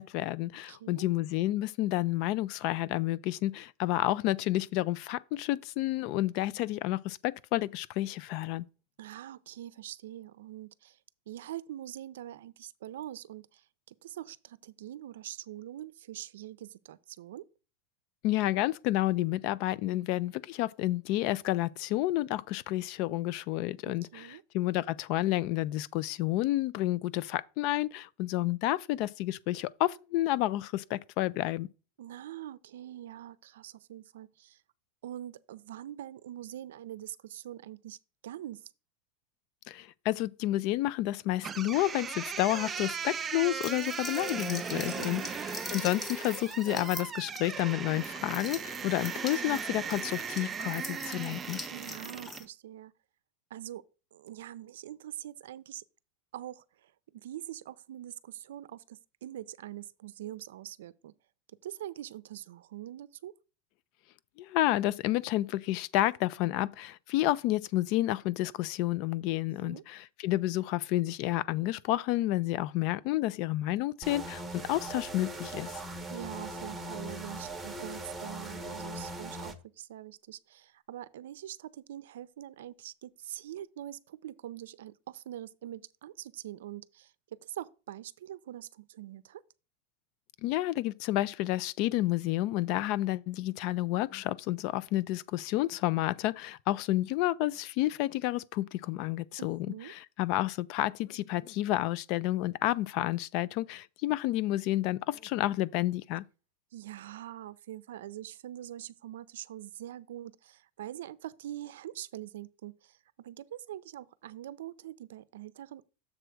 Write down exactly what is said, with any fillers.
werden. Und die Mhm. Museen müssen dann Meinungsfreiheit ermöglichen, aber auch natürlich wiederum Fakten schützen und gleichzeitig auch noch respektvolle Gespräche fördern. Ah, okay, verstehe. Und wie halten Museen dabei eigentlich Balance? Und gibt es auch Strategien oder Schulungen für schwierige Situationen? Ja, ganz genau. Die Mitarbeitenden werden wirklich oft in Deeskalation und auch Gesprächsführung geschult. Und Mhm. die Moderatoren lenken dann Diskussionen, bringen gute Fakten ein und sorgen dafür, dass die Gespräche offen, aber auch respektvoll bleiben. Ah, okay, ja, krass auf jeden Fall. Und wann beenden Museen eine Diskussion eigentlich ganz? Also die Museen machen das meist nur, wenn es jetzt dauerhaft respektlos oder sogar beleidigend wird. Und ansonsten versuchen sie aber, das Gespräch dann mit neuen Fragen oder Impulsen auch wieder konstruktiv quasi zu lenken. Ah, verstehe. Also, ja, mich interessiert es eigentlich auch, wie sich offene Diskussionen auf das Image eines Museums auswirken. Gibt es eigentlich Untersuchungen dazu? Ja, das Image hängt wirklich stark davon ab, wie offen jetzt Museen auch mit Diskussionen umgehen. Mhm. Und viele Besucher fühlen sich eher angesprochen, wenn sie auch merken, dass ihre Meinung zählt und Austausch möglich ist. Ja, auf jeden Fall. Da sprechen jetzt da. Also, das finde ich auch wirklich sehr wichtig. Aber welche Strategien helfen denn eigentlich gezielt neues Publikum durch ein offeneres Image anzuziehen? Und gibt es auch Beispiele, wo das funktioniert hat? Ja, da gibt es zum Beispiel das Städel-Museum und da haben dann digitale Workshops und so offene Diskussionsformate auch so ein jüngeres, vielfältigeres Publikum angezogen. Mhm. Aber auch so partizipative Ausstellungen und Abendveranstaltungen, die machen die Museen dann oft schon auch lebendiger. Ja, auf jeden Fall. Also ich finde solche Formate schon sehr gut, weil sie einfach die Hemmschwelle senken. Aber gibt es eigentlich auch Angebote, die bei älteren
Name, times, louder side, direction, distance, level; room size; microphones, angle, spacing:
voice 1, 0.0-8.6 18.2-24.3 24.5-31.7 39.7-51.6 64.4-75.8 90.4-106.2, left 15 dB, 55° left, 0.4 m, -30 dB
voice 2, 0.7-1.0 9.0-11.0 11.3-17.5 23.8-24.4 32.0-34.6 35.0-38.0 38.2-38.7 44.7-45.3 51.7-52.9 53.5-53.8 54.1-55.8 56.3-61.1 61.6-63.3 69.6-69.8 76.1-89.4 99.4-99.9 106.7-115.8, right 12 dB, 85° right, 0.5 m, -44 dB
sound 1, 41.4-52.5, right 7 dB, 20° right, 0.4 m, -38 dB
sound 2, 43.6-52.4, left 3 dB, 20° left, 0.9 m, -44 dB
sound 3, 74.0-79.5, right 2 dB, 5° right, 0.9 m, -40 dB
7.2 x 3.4 x 6.2 m
supercardioid pair, 130°, 0 cm